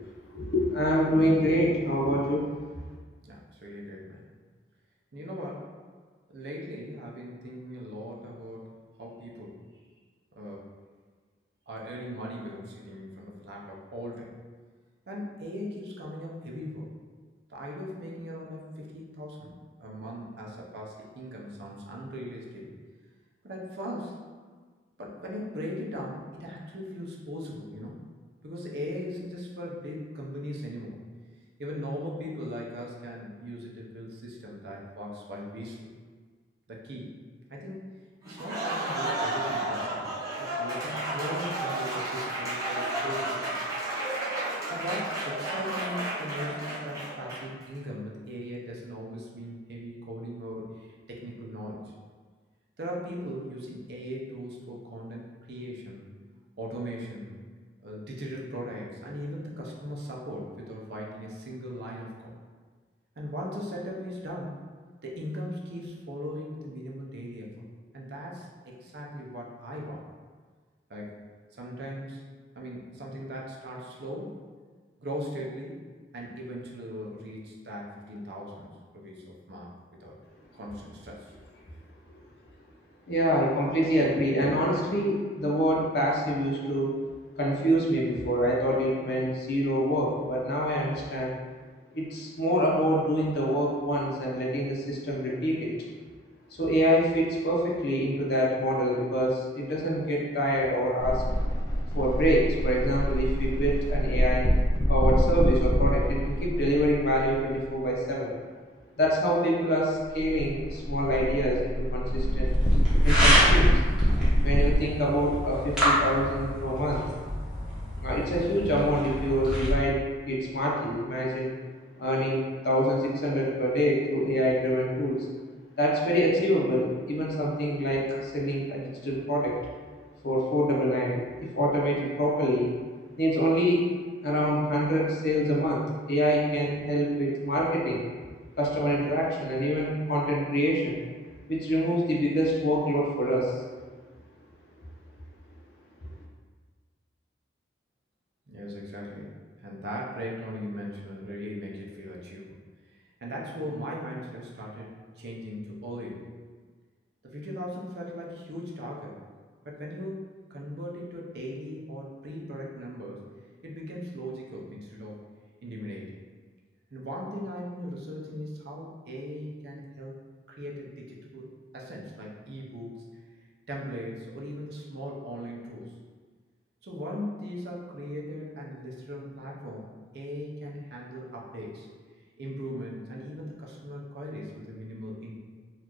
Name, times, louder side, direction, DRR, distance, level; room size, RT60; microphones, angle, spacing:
voice 1, 0.3-2.5 83.1-87.0 87.4-91.3 91.9-95.7 96.6-101.2 101.9-104.5 104.9-108.3 109.0-112.5 113.0-113.8 114.4-117.0 118.0-121.5 122.0-125.2 125.8-129.5 130.2-131.2 131.5-132.7 133.2-133.8 134.2-135.8 136.1-138.0 138.6-141.0 141.5-143.6, equal, 60° left, -3 dB, 0.8 m, -26 dB
voice 2, 3.2-4.2 5.1-5.7 6.3-8.7 9.0-9.6 10.4-10.6 11.7-14.3 15.1-16.9 17.5-19.5 19.8-22.7 23.4-24.1 25.0-28.0 28.4-31.0 31.6-35.9 36.7-37.1 37.5-37.8 38.2-40.1 40.4-43.8 44.7-51.9 52.8-56.1 56.6-57.4 57.8-62.3 63.2-64.6 65.0-67.6 67.9-70.0 70.9-71.2 71.5-72.2 72.5-74.3 75.0-75.8 76.1-79.7 80.0-80.1 80.5-81.3 148.5-149.3 149.6-152.5 153.2-154.9 155.2-156.2 157.2-159.2 159.6-160.2 160.5-163.2 163.6-165.2 165.6-166.2 166.9-170.2 170.5-171.5 171.7-173.0 173.7-175.8 176.8-181.9 182.4-185.4, equal, 65° right, -2 dB, 0.6 m, -39 dB
Applause, 38.2-47.6, right 1 dB, 20° right, 0.7 m, -32 dB
sound 1, 101.0-107.7 110.0-114.7, equal, 20° left, 0.4 m, -25 dB
sound 2, 112.5-119.7, equal, 5° right, 1.1 m, -28 dB
4.1 x 2.4 x 3.0 m, 1.5 s
head